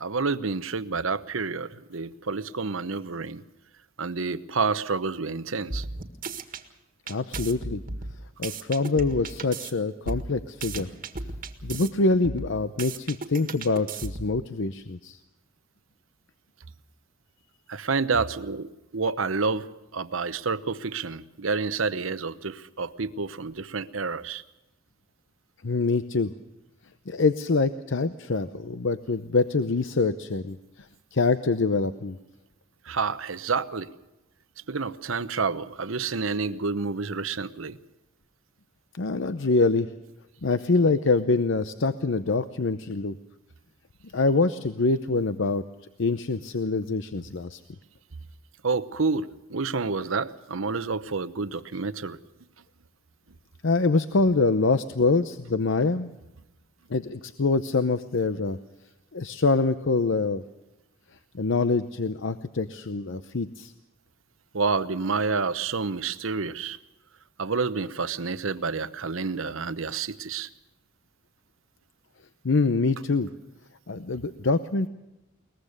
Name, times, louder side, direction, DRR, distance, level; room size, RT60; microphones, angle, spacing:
voice 1, 0.0-3.4 4.0-5.8 17.7-19.7 19.9-24.4 32.9-33.9 34.7-37.8 48.6-52.2 64.5-66.8 67.4-70.5, right 4 dB, 80° right, 13 dB, 1.0 m, -29 dB
sound 1, 5.7-6.6 7.1-9.7 10.1-11.9 12.2-14.4, right 3 dB, 45° right, 1.7 m, -35 dB
voice 2, 7.1-7.8 8.4-10.9 11.6-15.2 25.6-26.3 27.1-30.6 31.1-32.2 39.0-39.9 40.4-43.2 44.1-45.6 46.0-47.6 53.6-56.1 56.9-58.6 59.1-60.4 61.3-63.7 72.4-73.3 73.9-74.9, left 3 dB, 65° left, 11 dB, 0.7 m, -25 dB
22.0 x 20.5 x 6.6 m, 0.95 s
head